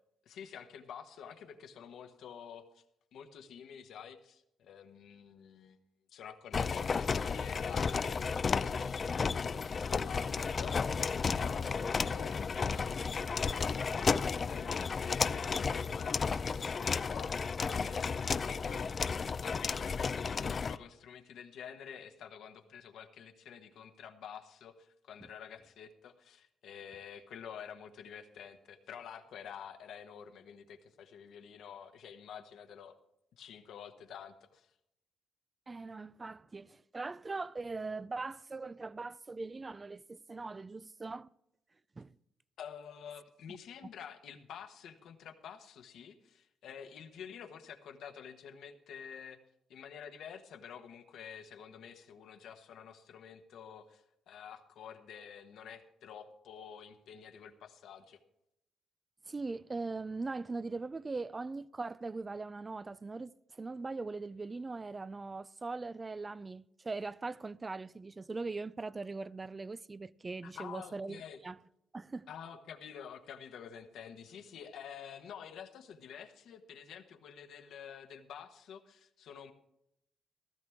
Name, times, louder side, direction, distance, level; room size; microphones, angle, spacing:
voice 1, 0.2-2.8 3.1-5.8 6.1-17.5 17.8-19.0 19.4-33.0 33.4-34.7 42.6-49.4 49.7-58.2 70.4-71.4 72.3-79.5, left 8 dB, 75° left, 1.2 m, -49 dB
sound 1, 6.5-20.8, left 5 dB, 40° left, 0.4 m, -33 dB
voice 2, 35.7-41.3 42.0-42.1 43.5-43.6 59.3-71.6 71.9-72.3, right 3 dB, 25° right, 0.4 m, -41 dB
16.0 x 13.5 x 3.6 m
cardioid pair, 90°, 0 cm